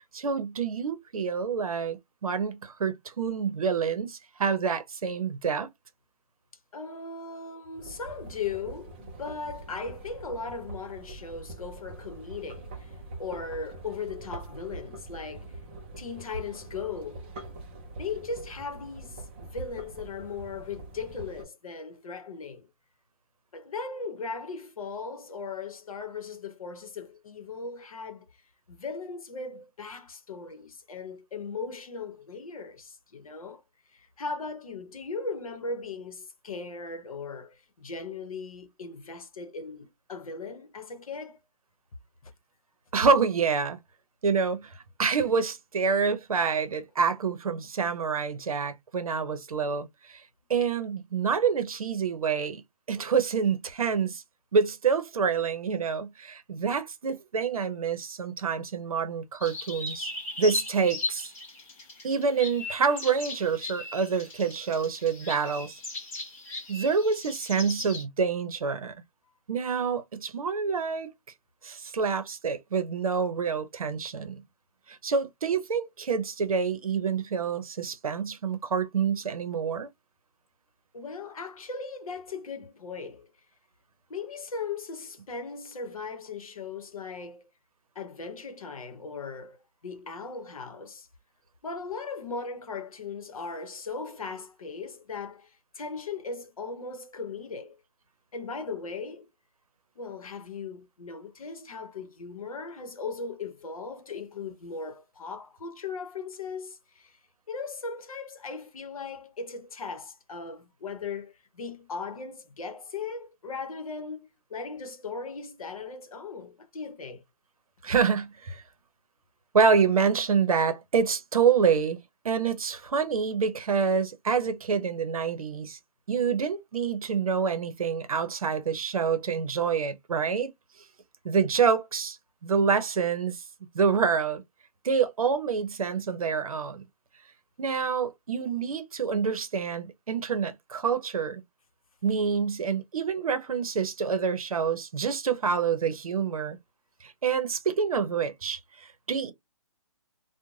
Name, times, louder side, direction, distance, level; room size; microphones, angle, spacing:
voice 1, 0.1-5.7 42.9-43.8 44.2-50.2 50.5-52.6 52.9-54.2 54.5-60.1 60.4-61.3 62.0-65.8 66.7-68.9 69.5-71.1 71.6-74.3 74.9-79.9 117.8-118.6 119.5-122.0 122.2-125.8 126.1-130.5 131.2-132.2 132.4-133.4 133.7-134.4 134.8-136.8 137.6-141.4 142.0-146.6 147.0-149.3, right 6 dB, 70° right, 0.7 m, -27 dB
voice 2, 6.7-15.5 16.0-17.3 17.9-22.7 23.5-28.3 28.7-33.6 33.9-41.4 42.2-42.3 80.9-83.3 84.1-87.4 87.9-89.6 89.8-91.1 91.6-97.8 98.3-99.3 100.0-107.2 107.5-117.2, left 4 dB, 70° left, 0.8 m, -38 dB
sound 1, 7.7-21.4, right 2 dB, 20° right, 0.4 m, -43 dB
sound 2, 59.4-68.0, left 3 dB, 20° left, 1.1 m, -38 dB
2.5 x 2.1 x 3.1 m
hypercardioid pair, 160°, 19 cm